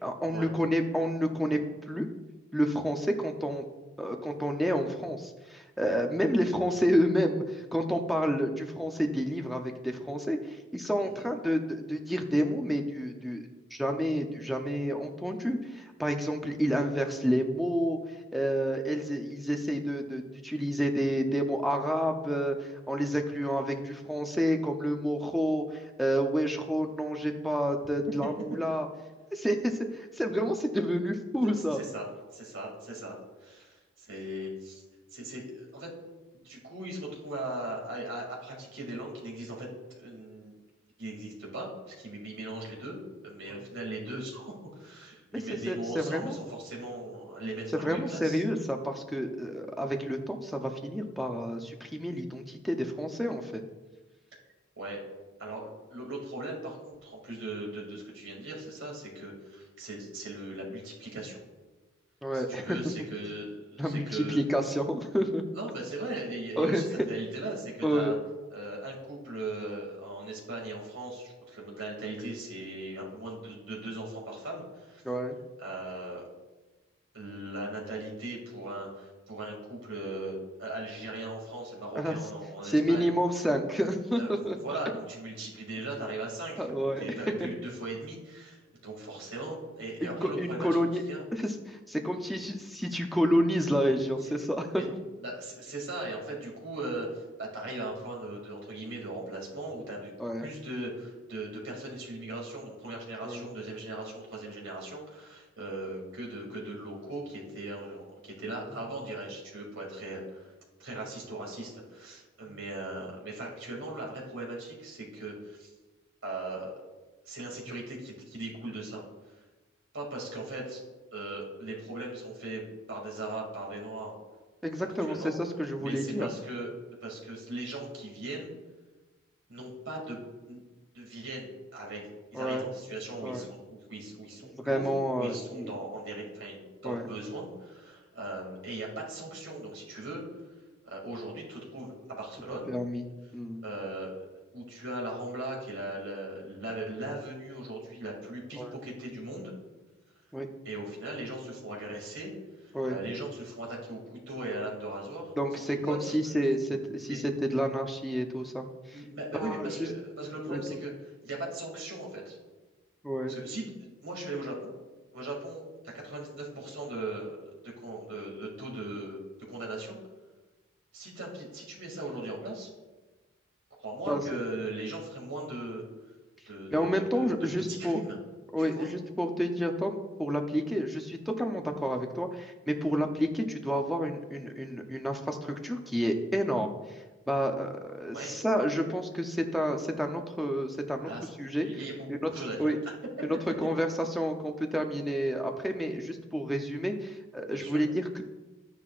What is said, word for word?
On ne Ouais. connaît, on ne connaît plus le français quand on, euh, quand on est en France. Euh, même les Français eux-mêmes, quand on parle du français des livres avec des Français, ils sont en train de, de- de dire des mots, mais du, du jamais, du jamais entendu. Par exemple, ils inversent les mots, euh, ils, ils essayent de- de- d'utiliser des, des mots arabes euh, en les incluant avec du français, comme le mot ro, euh, wesh ro, non, j'ai pas de, de la moula. C'est c'est- c'est vraiment, c'est devenu fou C'est ça. ça, c'est ça, c'est ça. C'est, c'est, c'est, en fait, du coup, ils se retrouvent à, à, à- à pratiquer des langues qui n'existent en fait, euh, qui n'existent pas, parce qu'ils ils mélangent les deux, mais au Ouais. final, les deux sont, Mais ils c'est mettent des c'est- mots c'est ensemble vraiment, sans forcément les mettre c'est dans la même vraiment place. sérieux ça, parce que euh, avec le temps, ça va finir par euh, supprimer l'identité des Français en fait. Ouais. Alors, l- l'autre problème, par contre, en plus de, de, de ce que tu viens de dire, c'est ça, c'est que c'est, c'est le, la multiplication. Si Ouais, tu veux, c'est que, la c'est que multiplication. non, bah c'est vrai, il y, a il y a Ouais, aussi cette réalité-là, c'est que tu ouais, as un couple euh, en Espagne et en France, je crois que la natalité, c'est un peu moins de, deux de deux enfants par femme. ouais, Euh, la natalité pour un, pour un couple euh, algérien en France et Ah, marocain en, c- en c'est Espagne, minimum cinq. euh, voilà, donc tu multiplies déjà, tu arrives à cinq du coup, Ouais. t'es, t'as t'as eu deux fois et demi. Donc forcément, et, et Une, après co- l'autre une problématique colonie, qu'il y a, c'est comme si, si tu colonises la région, c'est ça. mais bah, c'est c'est ça, et en fait, du coup, euh, bah, tu arrives à un point de, de, entre guillemets, de remplacement où tu as Ouais, plus de, de, de personnes issues de l'immigration, donc première génération, ouais, deuxième génération, troisième génération, euh, que de, que de locaux qui étaient, en- qui étaient là avant, dirais-je, si tu veux, pour être très, très raciste ou raciste. Mais, euh, mais factuellement, la vraie problématique, c'est que euh, c'est l'insécurité qui, qui découle de ça. Pas parce qu'en fait, euh, les problèmes sont faits par des Arabes, par des Noirs exactement, c'est ça actuellement, ce que je mais voulais c'est dire. parce que parce que les gens qui viennent n'ont pas de, de viennent avec ils arrivent Ouais, dans des situations où ils ouais, sont où, ils, où ils sont pauvres, où vraiment, ils euh, sont il- dans en déri- enfin, dans le ouais, besoin euh, et il n'y a pas de sanction. Donc si tu veux, euh, aujourd'hui tu te trouves à tout est Barcelone permis. Hmm. euh, où tu as la Rambla qui est la la- la- l'avenue aujourd'hui la plus Ouais, pickpocketée du monde. oui, Et au final, les gens se font agresser, ouais. euh, les gens se font attaquer au couteau et à la lame de rasoir, Donc sans c'est comme aucun. si c'est, c'est- si Et, c'était de l'anarchie et tout ça. bah, bah oui, mais Non, parce juste, que, parce que le problème, c'est écoute, que il n'y a pas de sanction, en fait. ouais, Parce que si, moi, je suis allé au Japon. Au Japon, tu as quatre-vingt-dix-neuf pour cent de, de, con- de, de taux de, de condamnation. Si, t'impli- si tu mets ça aujourd'hui en place, crois-moi ça c'est. que les gens feraient moins de, de, Mais en même de, temps, de, je- de juste petits pour, crimes. Tu oui, vois? juste pour te dire, Tom, pour l'appliquer, je suis totalement d'accord avec toi, mais pour l'appliquer, tu dois avoir une, une, une, une infrastructure qui est énorme. Bah, euh, Ouais. ça, je pense que c'est un, c'est un autre, c'est un Ah, autre ça- sujet, il y, a il y a une beaucoup de choses autre, à dire. oui, une autre conversation qu'on peut terminer après, mais juste pour résumer, euh, je voulais Bien sûr. dire que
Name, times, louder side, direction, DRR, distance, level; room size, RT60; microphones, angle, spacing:
voice 1, 0.0-1.6 1.9-2.1 2.5-3.6 4.0-13.4 13.7-18.0 18.3-28.9 29.3-31.8 43.5-43.6 45.3-46.4 47.8-53.6 62.2-62.8 63.8-65.4 66.6-66.8 67.8-68.1 75.0-75.4 81.9-82.2 82.6-84.6 86.6-87.1 87.4-87.5 90.0-91.0 91.3-94.8 100.2-100.5 103.2-103.4 124.6-126.3 132.3-132.7 133.2-133.5 134.4-135.7 136.8-137.1 142.7-143.0 143.3-143.6 148.6-148.8 150.3-150.5 152.7-153.0 155.4-159.0 159.3-159.9 160.5-160.6 163.0-163.4 174.1-174.2 176.7-178.0 178.5-191.1 191.4-191.7 192.1-192.2 192.6-192.8 193.2-198.2, equal, ahead, 3 dB, 0.6 m, -30 dB
voice 2, 31.7-32.1 32.3-34.8 35.1-35.9 36.4-39.7 40.0-40.5 41.0-48.4 54.8-55.0 55.4-61.4 62.3-64.4 65.5-68.1 68.5-75.0 75.6-76.2 77.1-83.1 84.2-90.8 91.0-91.2 94.7-94.9 95.2-100.1 100.4-110.5 110.8-115.7 116.2-116.7 117.2-119.0 119.9-120.8 121.1-122.6 122.9-124.1 125.1-125.3 125.8-126.7 127.0-128.5 129.5-130.6 130.9-132.0 132.3-140.2 140.8-142.7 143.6-144.2 144.5-149.5 150.6-152.3 152.6-156.2 156.7-157.2 158.9-160.9 161.2-162.4 163.3-164.8 165.1-167.4 167.6-169.2 169.5-170.0 170.9-172.7 173.8-175.8 176.5-177.3 177.7-178.2 178.6-178.9 188.1-188.3 191.0-191.3 191.6-192.7 197.5-197.8, right 2 dB, 70° right, -1 dB, 2.5 m, -39 dB
12.0 x 9.8 x 2.5 m, 1.2 s
head